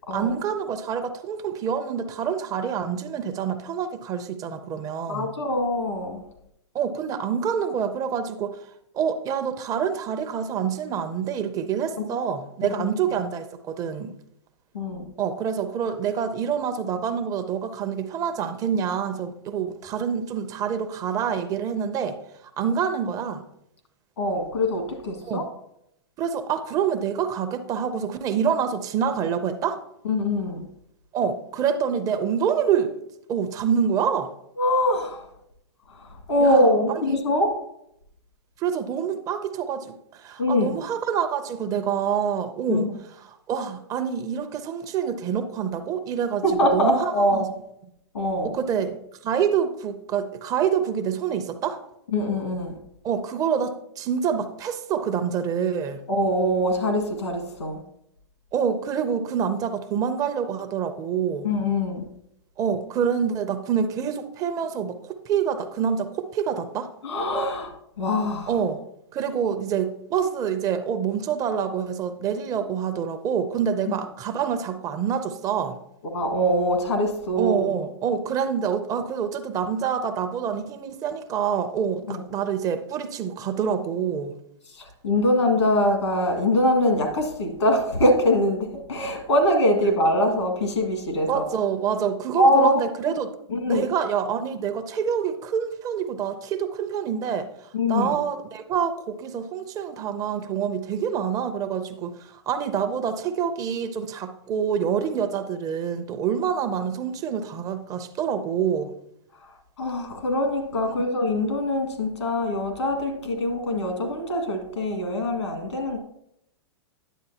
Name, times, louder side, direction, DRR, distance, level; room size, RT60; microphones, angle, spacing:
voice 1, 0.1-5.3 6.7-8.6 8.9-14.1 15.2-23.4 25.2-25.5 26.2-29.8 31.1-32.9 33.3-34.3 36.4-36.7 38.6-42.9 43.2-46.4 46.7-47.5 48.4-51.8 53.0-56.0 58.5-61.5 62.6-66.9 68.5-68.8 69.1-75.8 77.4-84.4 91.3-93.3 93.6-97.5 97.9-108.9, right 7 dB, 25° right, 8 dB, 0.6 m, -26 dB
voice 2, 5.1-6.2 12.0-12.1 12.6-12.9 14.7-15.1 24.2-25.4 30.0-30.6 34.6-35.3 36.0-37.5 40.4-40.7 42.7-42.9 46.4-47.4 48.1-48.6 52.1-52.8 56.1-57.8 61.4-62.1 67.0-68.5 76.1-77.7 82.1-82.2 84.7-91.4 92.4-93.1 93.5-93.9 97.7-98.2 109.8-116.0, left 1 dB, 85° left, 4 dB, 1.9 m, -23 dB
10.0 x 7.5 x 2.8 m, 0.77 s
hypercardioid pair, 140°, 15 cm